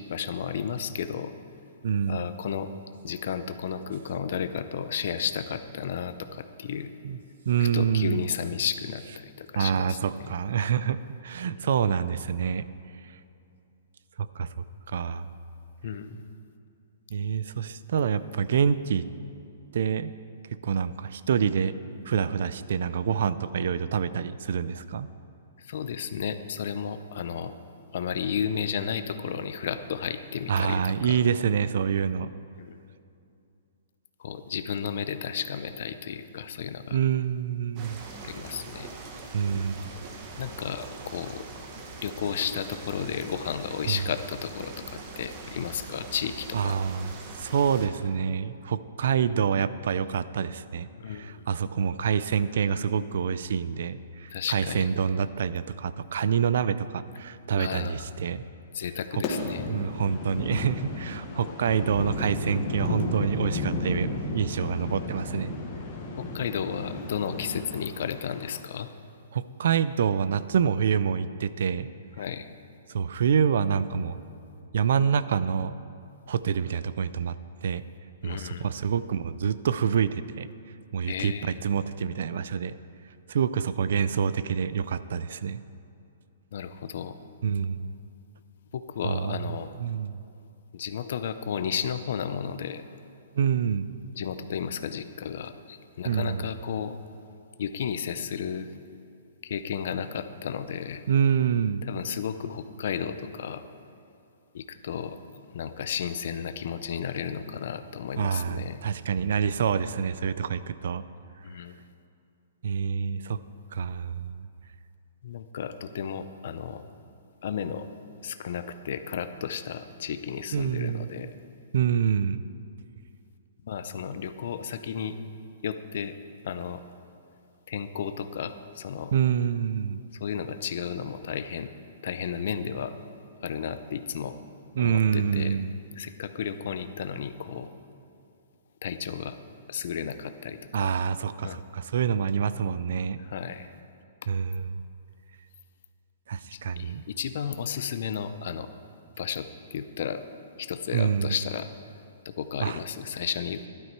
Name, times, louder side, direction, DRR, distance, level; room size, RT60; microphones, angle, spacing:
voice 1, 0.0-1.3 2.1-2.7 3.0-6.9 7.6-10.3 15.8-16.2 25.6-27.5 27.9-31.2 32.6-32.8 34.2-37.0 38.2-38.9 39.5-39.6 40.4-41.4 42.0-46.8 51.0-51.4 54.3-54.9 57.6-58.1 58.7-59.7 66.2-68.9 72.2-72.5 78.2-78.7 81.0-81.6 86.5-87.2 88.7-89.7 90.7-92.8 94.2-97.0 97.6-98.7 99.4-101.0 101.9-103.6 104.5-105.2 105.5-108.8 111.4-111.8 115.2-116.8 117.4-117.9 118.2-121.3 123.6-125.2 125.6-126.1 126.4-126.8 127.7-129.1 130.2-131.7 132.0-132.9 133.4-134.4 134.8-135.6 136.0-137.7 138.8-139.4 139.7-141.0 141.4-141.6 143.2-143.7 146.5-148.7 149.2-150.2 150.6-151.7 152.2-153.7, left 8 dB, 50° left, 11 dB, 0.6 m, -33 dB
voice 2, 1.8-2.3 7.0-7.2 7.5-8.3 9.5-12.7 14.2-15.3 17.1-19.1 19.7-20.1 20.5-21.8 22.1-25.1 30.5-32.3 36.9-38.0 39.3-39.9 43.9-44.0 46.5-47.1 47.4-58.4 59.1-59.2 59.7-65.5 69.3-71.9 72.9-74.2 74.7-75.7 76.3-77.8 78.2-80.5 80.9-82.7 83.3-85.6 87.4-88.0 89.0-89.4 89.8-90.2 93.4-93.9 96.0-96.4 101.1-101.9 108.2-111.0 112.6-113.4 113.7-114.5 120.5-121.1 121.7-122.4 129.1-130.0 134.8-135.8 140.7-143.2 144.3-144.8 146.3-147.0 150.9-151.4 152.6-152.8, right 7 dB, 55° right, 15 dB, 0.4 m, -27 dB
sound 1, 37.8-47.9, right 3 dB, 25° right, 1.0 m, -42 dB
sound 2, 59.2-68.6, left 2 dB, 20° left, 1.4 m, -33 dB
12.5 x 12.0 x 4.6 m, 2.6 s
hypercardioid pair, 175°, 0 cm